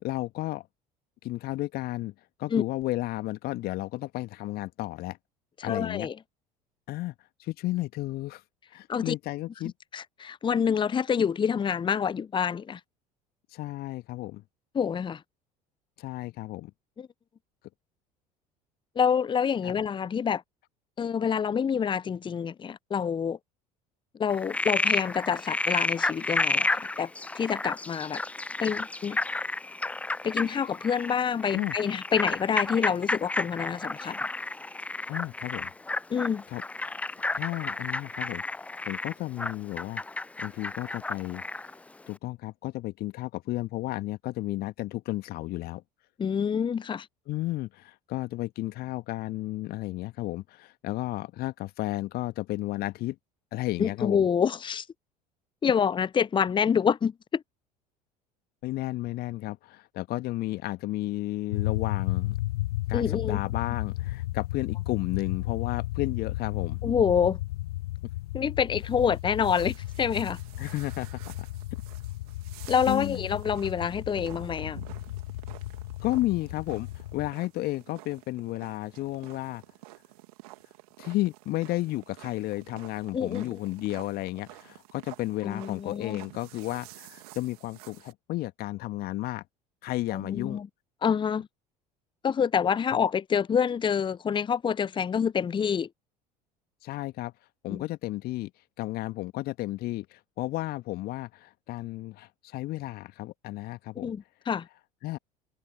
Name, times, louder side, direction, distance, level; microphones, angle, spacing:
voice 1, 0.0-0.7 1.2-2.1 2.4-5.2 5.6-6.1 6.9-7.1 7.4-8.4 8.7-9.7 13.5-14.4 16.0-16.7 19.6-19.7 31.5-31.7 35.1-35.7 36.5-36.6 37.3-38.4 38.9-40.0 40.4-41.4 42.1-45.8 47.3-53.2 53.5-54.2 58.6-62.4 62.9-66.8 70.6-71.8 72.9-73.2 76.0-79.6 81.0-89.4 89.8-90.6 92.9-93.0 96.8-97.3 97.6-98.5 98.8-104.1 105.0-105.2, left 17 dB, 50° left, 2.0 m, -33 dB
voice 2, 5.6-6.2 8.9-9.1 9.9-12.8 14.7-15.2 17.0-17.1 19.0-20.4 21.0-23.4 24.1-28.2 28.6-29.2 30.2-34.2 36.1-36.4 46.2-47.1 53.8-54.9 55.6-57.4 62.9-63.4 66.8-67.4 68.3-70.4 72.7-74.8 83.1-83.6 85.4-86.2 90.1-90.7 91.0-91.5 92.2-95.9 97.7-97.8 104.0-104.7, left 7 dB, 20° left, 0.9 m, -27 dB
Frog, 24.3-41.7, left 2 dB, 5° left, 0.4 m, -31 dB
sound 1, 61.5-77.3, left 17 dB, 65° left, 0.9 m, -34 dB
sound 2, 68.8-88.1, right 21 dB, 60° right, 2.9 m, -51 dB
figure-of-eight pair, 65°, 21 cm